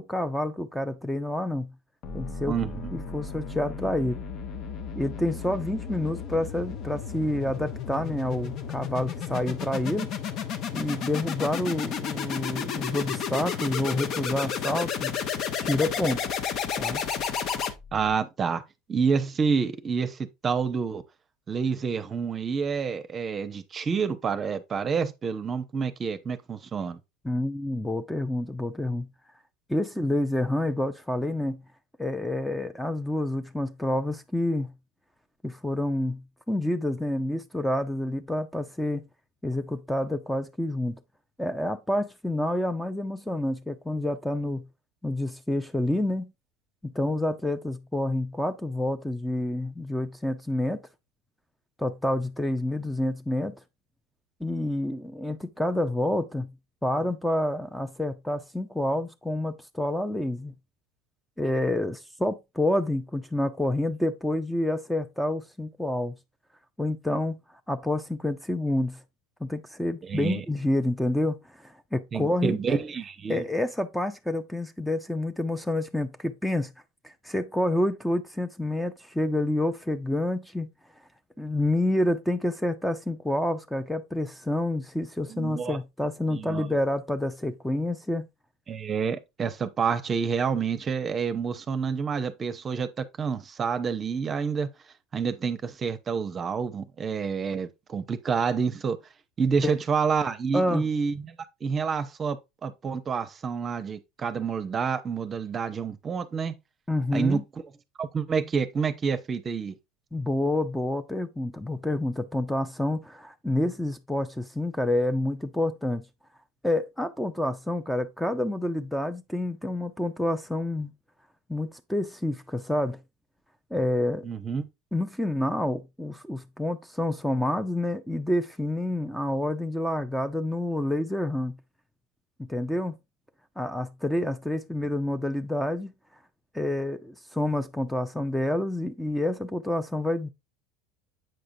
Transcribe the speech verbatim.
o cavalo que o cara treina lá, não. Tem que ser hum. o que for sorteado para ele. Ele tem só vinte minutos para se, para se adaptar, né, ao cavalo que saiu para ele e derrubar o, o, os obstáculos ou recusar assalto, tira ponto. Tá? Ah, tá. E esse, e esse tal do laser room aí é, é de tiro, é, parece, pelo nome? Como é que é? Como é que funciona? Hum, boa pergunta, boa pergunta. Esse laser room, igual eu te falei, né, é, é as duas últimas provas que que foram fundidas, né, misturadas ali para ser executada quase que junto. É, é a parte final e a mais emocionante, que é quando já está no, no desfecho ali, né? Então os atletas correm quatro voltas de, de oitocentos metros, total de três mil e duzentos metros, e entre cada volta param para acertar cinco alvos com uma pistola a laser. É, só podem continuar correndo depois de acertar os cinco alvos, ou então após cinquenta segundos. Então tem que ser é. bem ligeiro, entendeu? É, tem corre, que ser bem ligeiro. É, é, essa parte, cara, eu penso que deve ser muito emocionante mesmo, porque pensa, você corre oito mil e oitocentos metros, chega ali ofegante, mira, tem que acertar cinco alvos, cara, que é a pressão, se, se você não Nossa, acertar, você não está liberado para dar sequência. É, essa parte aí realmente é, é emocionante demais. A pessoa já está cansada ali e ainda, ainda tem que acertar os alvos. É, é complicado isso. E deixa eu te falar, e, ah. e em relação à pontuação lá de cada modalidade, modalidade é um ponto, né? Uhum. Aí no como é que é? Como é que é feito aí? Boa, boa pergunta, boa pergunta. A pontuação nesses esportes assim, cara, é muito importante. É, a pontuação, cara, cada modalidade tem, tem uma pontuação muito específica, sabe? É, uhum. No final, os, os pontos são somados, né, e definem a ordem de largada no laser run, entendeu? A, as, as três primeiras modalidades é, soma as pontuação delas e, e essa pontuação vai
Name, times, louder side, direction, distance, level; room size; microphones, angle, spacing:
voice 1, 0.0-1.7 2.1-2.6 2.9-4.2 5.0-10.1 10.7-15.1 15.6-16.3 16.8-17.0 27.2-29.1 29.7-31.6 32.0-34.7 35.4-39.0 39.4-41.0 41.4-44.7 45.0-46.3 46.8-50.8 51.8-53.5 54.4-56.5 56.8-60.5 61.4-66.1 66.8-67.4 67.7-69.0 69.4-72.8 73.3-76.7 77.0-80.7 81.4-88.3 99.6-99.8 100.5-100.9 106.9-107.4 110.1-116.0 116.6-120.9 121.5-123.0 123.7-124.3 124.9-131.5 132.5-133.0 133.6-135.9 136.5-140.3, left 1 dB, 5° left, 0.6 m, -28 dB
low pitch layer of uplifting sweep oscillating, 2.0-18.1, left 7 dB, 50° left, 0.9 m, -33 dB
voice 2, 2.5-2.9 17.9-18.6 18.9-21.0 21.5-27.0 70.0-70.4 72.1-73.4 85.3-85.8 86.3-86.7 88.7-94.7 95.1-99.0 99.4-101.3 101.6-106.5 107.1-107.4 108.0-109.7 124.2-124.7, right 5 dB, 30° right, 0.7 m, -28 dB
7.8 x 5.0 x 2.7 m
hypercardioid pair, 90°, 0 cm